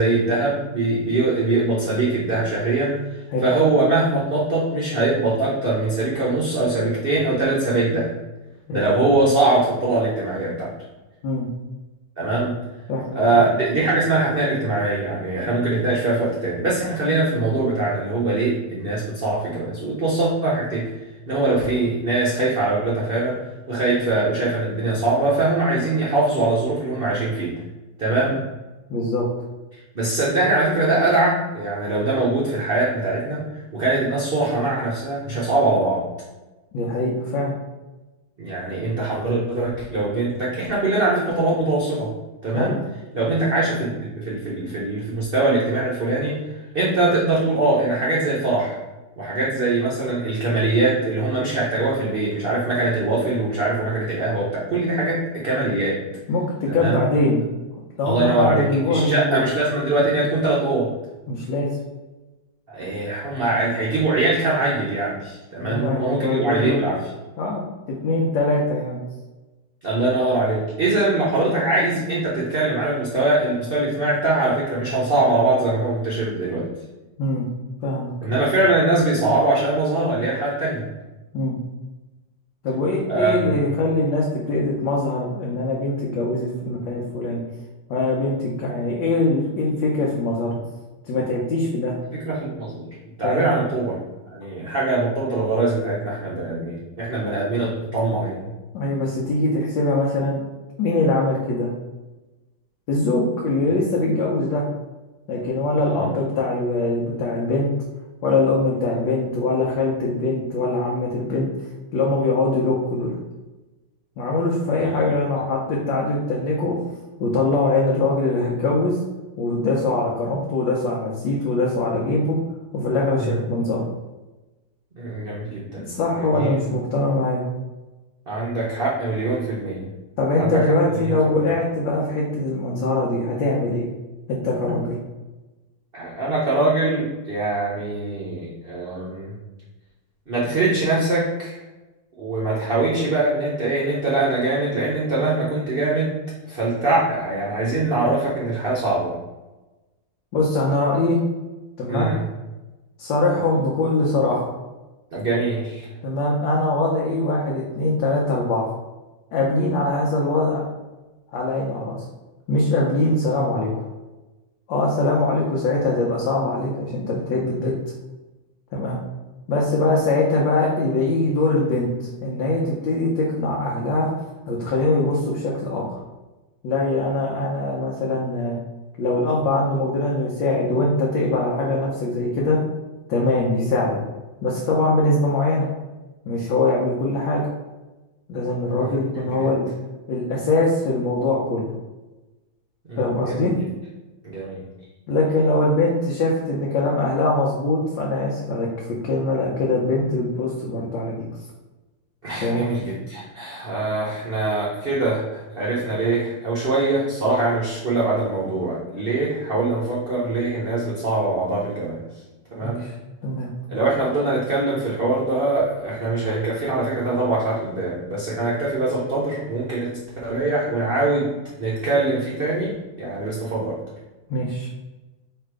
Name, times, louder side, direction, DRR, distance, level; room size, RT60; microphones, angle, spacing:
voice 1, 0.0-3.0 3.4-8.1 8.7-10.7 12.2-12.6 13.1-20.9 21.3-23.4 23.7-27.5 28.0-28.4 29.7-33.4 33.7-36.0 38.4-42.2 42.4-42.8 43.1-48.8 49.2-56.0 56.7-57.0 58.0-60.9 62.7-67.0 69.8-76.7 78.2-80.8 83.1-83.7 92.2-92.9 93.2-98.4 105.9-106.1 114.8-115.0 123.2-123.4 125.0-125.9 126.2-126.5 128.3-129.9 130.3-130.7 131.1-131.5 135.9-139.3 140.3-141.6 142.2-146.1 146.5-149.1 151.9-152.2 155.1-155.8 188.8-188.9 189.3-189.5 192.9-193.5 194.2-194.6 202.2-212.0 212.5-212.9 213.7-219.9 220.2-223.8, right 2 dB, 50° right, -5 dB, 0.7 m, -22 dB
voice 2, 8.7-9.2 11.2-11.5 12.9-13.5 28.9-29.2 36.7-37.5 42.5-42.8 56.3-57.4 58.0-59.4 61.3-61.7 65.6-66.8 67.4-69.0 77.2-77.5 77.8-78.1 81.3-81.6 82.6-87.4 87.9-90.6 91.1-92.0 93.2-93.5 98.7-100.4 100.8-101.7 102.9-104.6 105.3-107.7 108.2-111.5 111.9-113.2 114.2-116.8 117.2-119.0 119.4-122.4 122.7-123.8 125.9-127.4 130.2-133.9 134.3-135.0 150.3-151.2 151.8-152.1 153.0-154.5 156.0-158.7 159.3-160.6 161.3-162.0 162.5-163.9 164.7-167.7 168.7-169.0 169.5-171.9 172.2-174.1 174.5-176.0 176.6-178.6 179.0-182.6 183.1-184.0 184.4-185.7 186.2-187.4 188.3-189.7 190.1-191.7 193.0-193.5 195.1-201.3 202.4-202.6 212.6-212.9 213.2-213.5 224.3-224.7, left 2 dB, 75° left, -4 dB, 1.4 m, -22 dB
3.3 x 2.9 x 4.6 m, 1.1 s
omnidirectional pair, 2.0 m